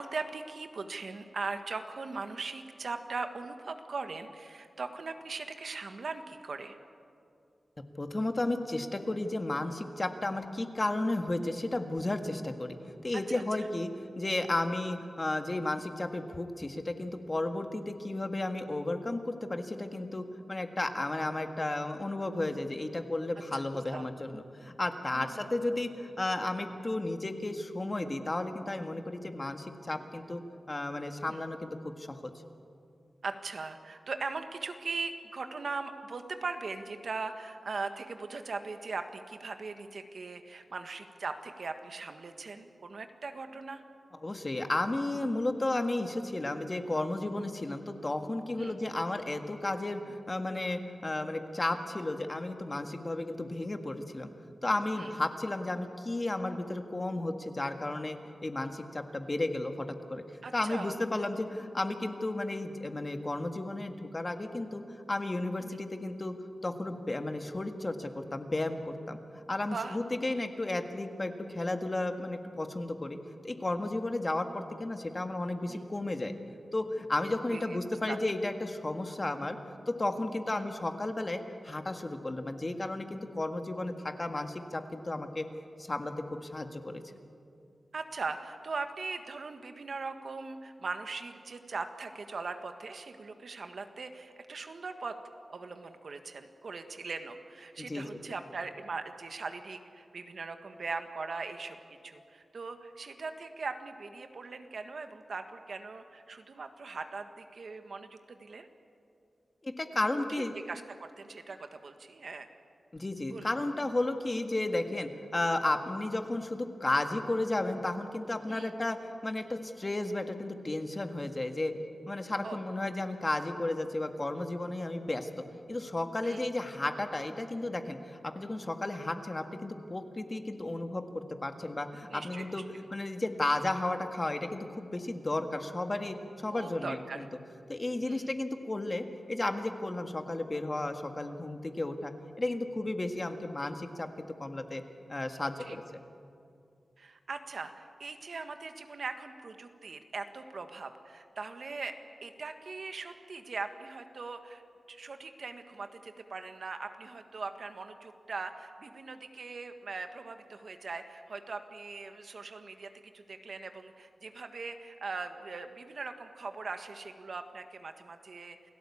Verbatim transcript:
বলতে আপনি কি বোঝেন? আর যখন মানসিক চাপটা অনুভব করেন, তখন আপনি সেটাকে সামলান কি করে? আ প্রথমত আমি চেষ্টা করি যে মানসিক চাপটা আমার কি কারণে হয়েছে সেটা বোঝার চেষ্টা করি। তো এতে আচ্ছা, আচ্ছা। হয় কি যে আমি আ যেই মানসিক চাপে ভুগছি সেটা কিন্তু পরবর্তীতে কিভাবে আমি ওভারকাম করতে পারি সেটা কিন্তু মানে একটা আ মানে আমার একটা অনুভব হয়ে যায় যে এইটা করলে আচ্ছা ভালো হবে বুঝলাম। আমার জন্য। আর তার সাথে যদি আ আমি একটু নিজেকে সময় দিই তাহলে কিন্তু আমি মনে করি যে মানসিক চাপ কিন্তু আ মানে সামলানো কিন্তু খুব সহজ। আচ্ছা। তো এমন কিছু কি ঘটনা আম বলতে পারবেন যেটা আ থেকে বোঝা যাবে যে আপনি কিভাবে নিজেকে মানসিক চাপ থেকে আপনি সামলেছেন? কোনো একটা ঘটনা? অবশ্যই। আমি মূলত আমি ইসে ছিলাম যে কর্মজীবনে ছিলাম। তো তখন কি হলো হুম। যে আমার এত কাজের আ মানে আ মানে চাপ ছিল যে আমি কিন্তু মানসিকভাবে কিন্তু ভেঙে পড়েছিলাম। তো আমি হুম, ভাবছিলাম যে আমি কি আমার ভিতরে কম হচ্ছে যার কারণে এই মানসিক চাপটা বেড়ে গেল হঠাৎ করে। তো আমি আচ্ছা। বুঝতে পারলাম যে আমি কিন্তু মানে এই যে মানে কর্মজীবনে ঢোকার আগে কিন্তু আমি হুম, ইউনিভার্সিটিতে কিন্তু তখনো ব্য মানে শরীরচর্চা করতাম, ব্যায়াম করতাম। আর আমি বাহ! শুরু থেকেই না একটু অ্যাথলিক বা একটু খেলাধুলা মানে একটু পছন্দ করি। তো এই কর্মজীবনে যাওয়ার পর থেকে না সেটা আমার অনেক বেশি হুম, কমে যায়। তো আমি যখন ওকে এটা বুঝতে পারি বুঝলাম। যে এটা একটা সমস্যা আমার, তো তখন কিন্তু হুম, আমি সকাল বেলায় হাঁটা শুরু করলাম। আর যেই কারণে কিন্তু কর্মজীবনে থাকা মানসিক চাপ কিন্তু আমাকে সামলাতে খুব সাহায্য করেছে। আচ্ছা। তো আপনি ধরুন বিভিন্ন রকম মানসিক যে চাপ থাকে চলার পথে সেগুলোকে সামলাতে একটা সুন্দর পথ অবলম্বন করেছেন, করেছিলেনও। জি, সেটা জি। হচ্ছে আপনার এ মা যে শারীরিক বিভিন্ন রকম ব্যায়াম করা এইসব কিছু। তো সেটা থেকে আপনি বেরিয়ে পড়লেন কেন? এবং তারপর কেন শুধুমাত্র হাঁটার দিকে মনোযোগটা দিলেন? এটা কারণ কি? প্রতিদিন যে কাজটা করতেন সেটার কথা বলছি। হ্যাঁ, জি, জি। বলুন। কারণটা হলো কি যে দেখেন আ আপনি যখন শুধু কাজই করে যাবেন তখন কিন্তু আপনার হুম, একটা মানে একটা স্ট্রেস বা একটা কিন্তু টেনশন হয়ে যায় যে মানে ও সারাক্ষণ মনে হয় যে আমি কাজই করে যাচ্ছি বা কর্মজীবনেই আমি ব্যস্ত। কিন্তু সকালে যে হুম, এই যে হাঁটাটা এটা কিন্তু দেখেন আপনি যখন সকালে হাঁটছেন আপনি কিন্তু প্রকৃতি কিন্তু অনুভব করতে পারছেন বা আপনি নিশ্চয়ই, কিন্তু নিশ্চয়ই। মানে এই যে তাজা হাওয়াটা খাওয়া এটা কিন্তু খুব বেশি দরকার সবারই সবার খুব জন্যই দরকার। কিন্তু। তো এই হুম, জিনিসটা কিন্তু করলে এই যে আমি যে করলাম সকালে বের হওয়া, সকাল ঘুম থেকে ওঠা এটা কিন্তু খুবই বেশি আমাকে মানসিক চাপ কিন্তু কমলাতে আ সাহায্য ঠিক। করেছে। আচ্ছা, এই যে আমাদের জীবনে এখন প্রযুক্তির এত প্রভাব, তাহলে এটা কি সত্যি যে আপনি হয়তো সঠিক টাইমে ঘুমাতে যেতে পারেন না? আপনি হয়তো আপনার মনোযোগটা বিভিন্ন দিকে ম্যা প্রভাবিত হয়ে যায়। হয়তো আপনি সোশ্যাল মিডিয়াতে কিছু দেখলেন এবং যেভাবে আ ব্যা বিভিন্ন রকম খবর আসে সেগুলো আপনাকে মাঝে, মাঝে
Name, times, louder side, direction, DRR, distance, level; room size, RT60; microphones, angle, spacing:
voice 1, 0.0-6.8 13.3-13.7 23.5-24.1 25.1-25.5 31.3-31.4 33.2-43.8 48.5-48.7 54.9-55.1 60.4-60.9 65.6-65.8 69.7-70.0 75.7-75.8 77.5-77.8 78.1-78.2 80.5-80.7 87.9-95.1 95.5-101.8 102.0-108.7 110.3-112.5 113.3-113.5 118.5-118.7 122.4-122.6 126.2-126.4 132.1-132.6 136.5-137.2 138.0-138.3 145.6-145.8 147.0-151.9 152.2-154.6 154.9-168.7, right 4 dB, 70° right, 7 dB, 1.6 m, -40 dB
voice 2, 8.0-12.8 13.0-30.4 30.7-32.3 44.2-54.3 54.6-60.2 60.5-64.8 65.1-66.3 66.6-69.2 69.5-73.2 73.4-76.3 76.7-79.6 79.9-85.5 85.8-86.1 86.4-87.0 97.8-98.1 109.6-110.6 112.9-121.7 122.1-125.3 125.7-132.6 132.9-137.3 137.7-144.8 145.1-145.8, left 2 dB, 30° left, 6 dB, 1.8 m, -33 dB
28.5 x 17.5 x 8.6 m, 2.4 s
wide cardioid pair, 95°, 0 cm